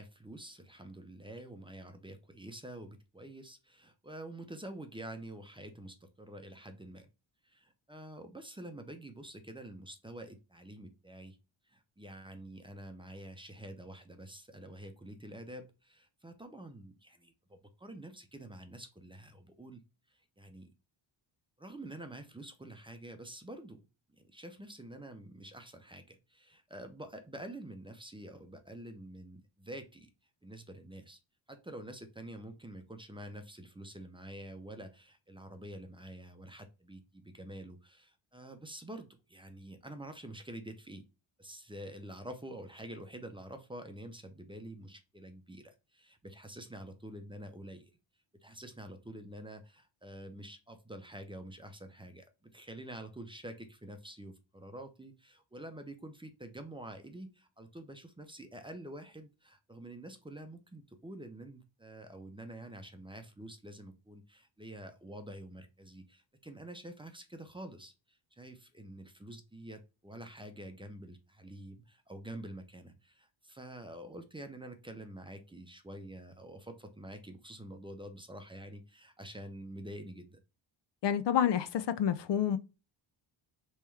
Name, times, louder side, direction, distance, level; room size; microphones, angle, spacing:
voice 1, 0.0-7.1 7.4-11.4 11.7-19.8 20.4-20.7 21.6-23.9 24.2-30.1 30.4-31.2 31.5-41.0 41.4-47.9 48.4-80.4, right 1 dB, 10° right, 0.6 m, -47 dB
voice 2, 81.0-82.6, left 9 dB, 60° left, 0.5 m, -28 dB
3.5 x 3.1 x 3.1 m
cardioid pair, 105°, 48 cm